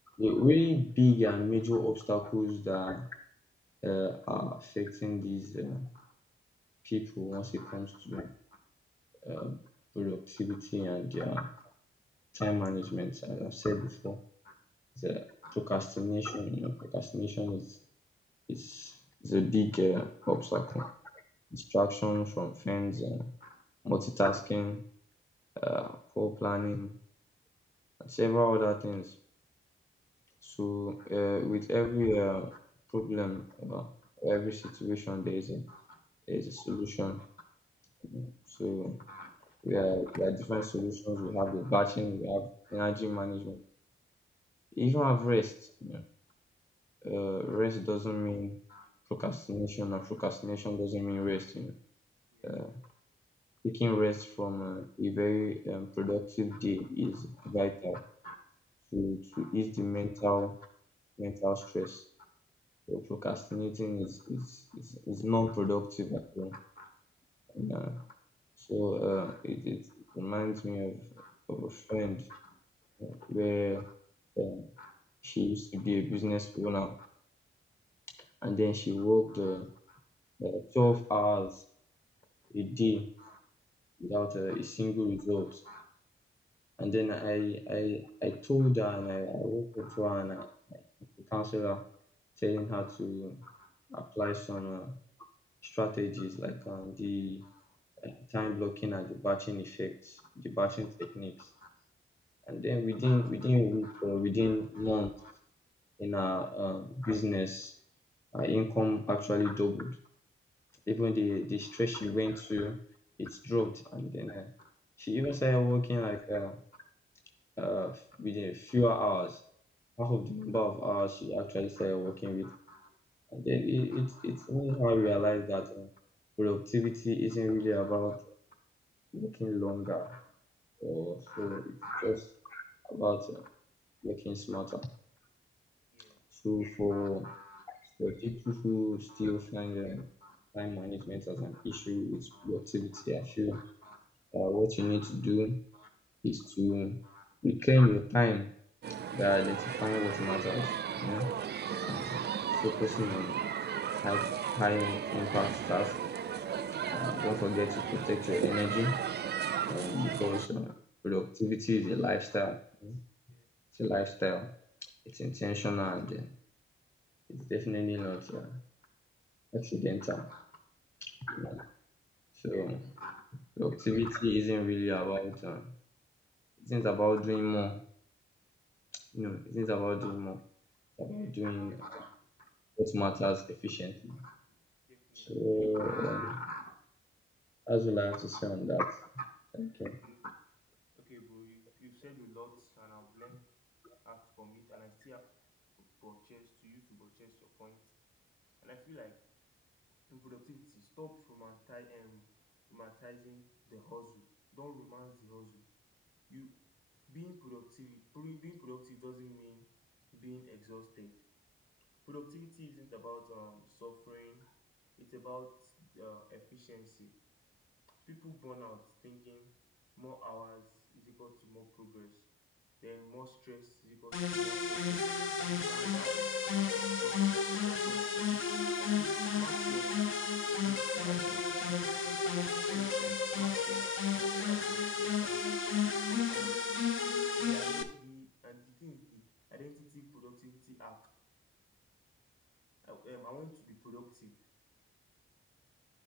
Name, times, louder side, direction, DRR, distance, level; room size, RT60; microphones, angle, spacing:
voice 1, 0.2-3.1 3.8-5.9 6.8-8.3 9.2-9.6 10.0-11.5 12.3-14.2 15.0-15.3 15.6-17.8 18.5-20.9 21.5-23.3 23.8-24.8 25.6-26.9 28.0-29.1 30.4-32.5 32.9-33.9 34.2-35.6 36.3-37.2 38.0-39.0 39.7-43.6 44.8-45.5 45.8-46.0 47.0-48.6 49.1-51.7 52.4-52.7 53.6-58.0 58.9-60.5 61.2-62.0 62.9-66.5 67.5-68.0 68.7-69.8 70.1-71.0 71.5-72.2 73.0-73.8 74.4-74.7 75.2-76.9 78.4-79.7 80.4-81.6 82.5-83.1 84.0-85.6 86.8-90.5 91.3-91.8 92.4-93.4 93.9-94.9 95.6-97.4 98.0-100.9 101.2-101.3 102.5-105.1 106.0-107.7 108.3-110.0 110.9-112.8 113.2-114.5 115.0-116.6 117.6-119.4 120.0-122.5 123.3-125.9 126.4-128.1 129.1-130.1 130.8-131.6 131.9-132.2 132.5-133.5 134.0-134.9 136.3-137.3 138.0-140.1 140.5-143.6 144.3-145.6 146.2-147.0 147.4-148.5 149.1-151.3 151.8-153.4 154.0-154.3 154.5-155.9 156.9-159.0 159.7-160.7 161.0-163.0 163.7-164.5 165.1-166.2 167.3-168.6 169.5-170.3 171.0-171.7 172.3-172.9 173.6-175.6 176.7-177.7 179.1-180.4 181.0-181.7 182.8-184.2 185.1-186.2 187.7-189.1 189.6-190.0, left 1 dB, 10° left, 5 dB, 0.5 m, -32 dB
voice 2, 5.6-6.1 7.3-7.8 10.8-11.3 12.8-12.9 13.7-13.9 14.4-14.6 15.4-15.6 20.2-20.4 20.7-20.8 23.4-23.6 26.6-26.7 31.0-31.3 34.6-34.7 35.7-36.0 36.7-36.8 37.1-37.3 38.5-38.7 39.1-39.6 40.6-40.7 41.1-41.8 42.6-42.8 45.2-45.3 47.5-47.6 48.7-48.9 49.9-50.1 51.1-51.4 52.3-52.7 56.5-56.6 57.1-57.5 58.2-58.4 59.3-59.6 59.9-60.0 60.4-60.5 61.6-61.7 63.3-63.4 64.4-64.5 65.5-65.6 66.5-66.9 68.0-68.1 69.1-69.4 70.1-70.2 71.2-71.3 71.9-72.6 73.1-73.3 73.7-73.9 74.8-75.0 77.0-77.1 79.0-80.0 80.8-81.0 83.2-83.4 84.5-84.6 85.3-85.8 87.2-87.3 88.6-89.1 89.8-90.0 90.4-90.5 92.8-93.0 93.4-93.7 96.2-96.3 97.4-97.8 101.4-101.7 102.9-103.5 103.8-105.3 106.4-106.5 111.3-111.8 112.6-112.7 114.6-114.7 118.7-119.3 120.5-120.6 121.8-122.1 122.4-123.0 123.9-125.3 127.6-128.2 129.6-129.7 130.0-130.3 131.3-132.1 133.4-133.5 134.5-134.6 135.9-136.2 136.9-137.7 138.4-138.5 139.1-139.4 140.2-140.4 141.5-141.8 142.1-142.6 142.9-143.0 143.5-144.0 144.8-145.3 145.7-145.9 147.0-147.2 158.5-159.0 160.1-160.2 161.8-162.2 163.3-163.5 165.6-166.0 168.0-168.4 170.0-170.5 171.2-171.4 172.7-173.2 174.0-174.1 180.0-180.1 181.1-182.5 183.2-183.4 184.2-184.6 184.9-186.8 188.3-188.4 190.0-190.3 191.1-193.4 194.1-195.2 196.0-197.8 198.6-199.1 200.1-202.2 202.7-204.2 204.5-205.6 206.3-206.5 207.1-209.6 210.1-211.1 212.1-214.5 215.0-217.1 218.1-219.5 220.0-220.7 220.9-222.2 222.8-225.1 225.6-226.1 226.7-227.4 227.7-228.4 228.8-229.9 230.6-231.6 232.7-235.5 236.3-236.6 237.3-239.2 239.5-241.0 242.8-244.3, left 1 dB, 45° left, 4 dB, 2.0 m, -51 dB
sound 1, 148.8-160.5, right 8 dB, 55° right, 0.4 m, -35 dB
sound 2, 224.1-237.8, left 7 dB, 75° left, 0.8 m, -33 dB
11.0 x 5.2 x 4.3 m, 0.65 s
wide cardioid pair, 100°, 21 cm